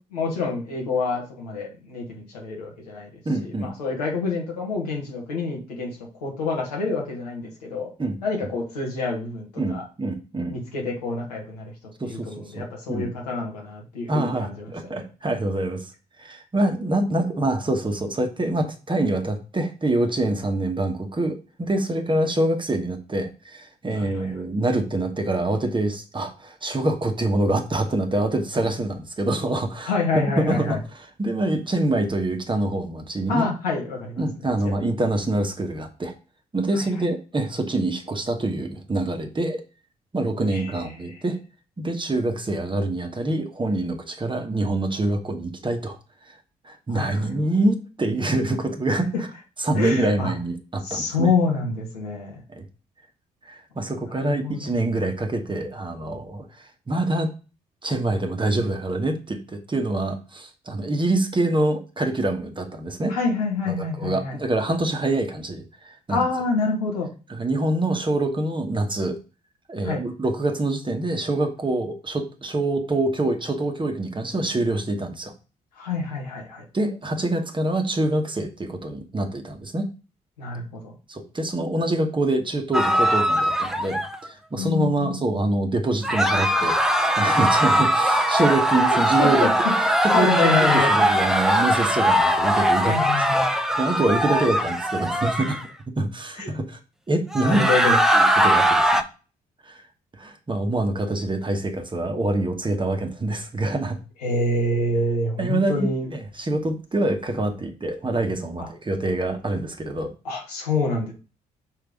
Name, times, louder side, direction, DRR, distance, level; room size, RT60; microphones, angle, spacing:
voice 1, 0.1-3.1 3.4-7.9 8.2-9.8 10.5-11.7 12.0-15.0 23.9-24.3 29.9-30.8 33.3-34.2 34.6-34.7 40.5-40.9 46.9-47.3 49.7-50.3 50.8-52.4 54.1-54.7 63.1-64.4 66.1-67.1 69.8-70.0 75.8-76.6 80.4-80.9 84.6-85.2 89.2-89.5 90.1-90.9 92.9-93.5 96.4-96.5 97.4-98.0 104.2-106.1 108.6-108.7 110.2-111.1, left 3 dB, 85° left, -1 dB, 1.4 m, -27 dB
voice 2, 3.2-3.7 8.0-8.2 9.6-10.5 12.0-13.1 14.1-15.9 16.2-30.8 31.2-33.5 34.2-36.1 36.5-39.6 40.1-41.4 41.8-46.0 46.3-46.4 46.6-49.3 49.6-51.3 52.5-52.6 53.4-57.3 57.8-63.2 63.7-66.2 67.3-69.2 69.7-75.3 76.7-79.9 81.1-89.5 90.0-95.6 96.0-96.8 97.1-97.7 98.1-99.0 99.6-99.8 100.2-104.0 105.4-110.1, right 2 dB, 25° right, 5 dB, 1.2 m, -25 dB
sound 1, 82.7-84.3 86.0-95.7 97.3-99.0, equal, ahead, 0.7 m, -20 dB
5.6 x 3.4 x 5.2 m, 0.34 s
figure-of-eight pair, 45°, 20 cm